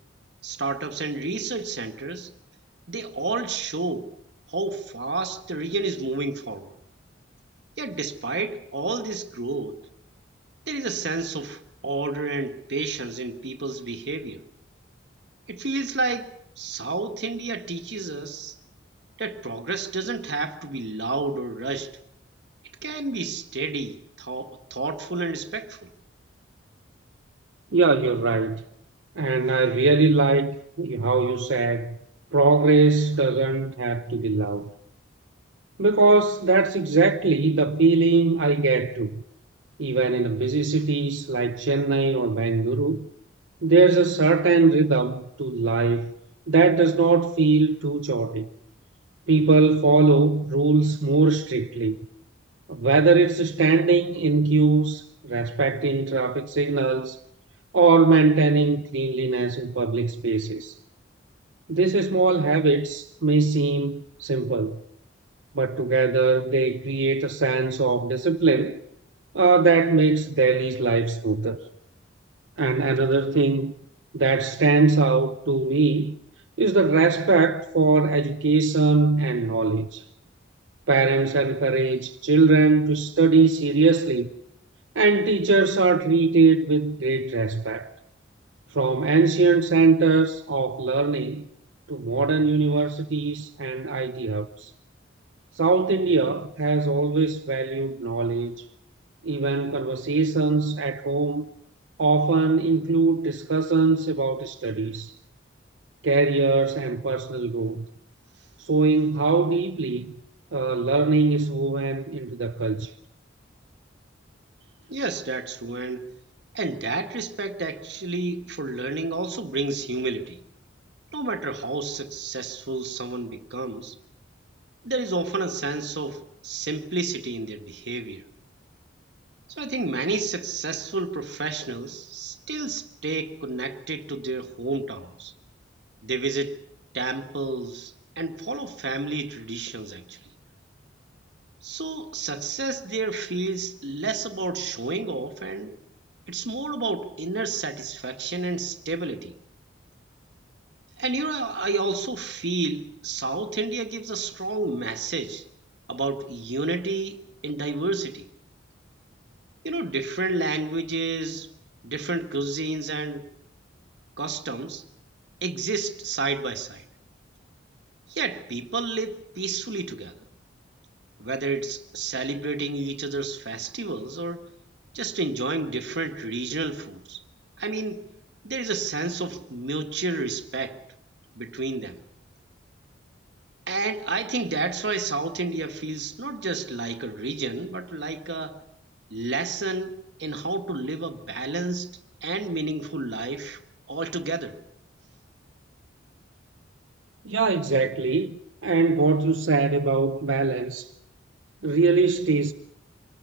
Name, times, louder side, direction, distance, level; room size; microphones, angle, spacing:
voice 1, 0.4-2.3 2.9-4.1 4.5-6.7 7.8-9.8 10.7-14.4 15.5-18.6 19.2-22.0 22.8-25.9 114.9-116.1 116.5-120.4 121.1-123.9 124.8-128.2 129.5-135.3 136.0-136.6 136.9-140.2 141.6-145.8 146.3-149.3 151.0-155.4 155.9-158.3 159.6-161.5 161.8-163.2 164.2-164.8 165.4-166.8 168.1-170.2 171.2-174.4 174.9-177.2 177.6-178.1 178.4-180.8 181.3-182.0 183.7-188.6 189.1-191.9 192.2-193.6 193.9-194.6, right 3 dB, 60° right, 1.7 m, -30 dB
voice 2, 27.7-28.6 29.2-32.0 32.3-34.7 35.8-39.1 39.8-43.0 43.6-46.1 46.5-48.5 49.3-52.0 52.7-57.2 57.7-60.7 61.7-64.8 65.5-68.8 69.3-71.6 72.6-73.7 74.1-76.1 76.6-80.0 80.9-84.3 85.0-87.9 88.7-91.4 91.9-94.7 95.6-98.6 99.2-101.5 102.0-105.1 106.0-107.8 108.6-110.1 110.5-112.9 197.2-198.3 198.6-200.9 201.6-202.5, right 3 dB, 85° right, 0.8 m, -21 dB
25.0 x 19.5 x 6.9 m
head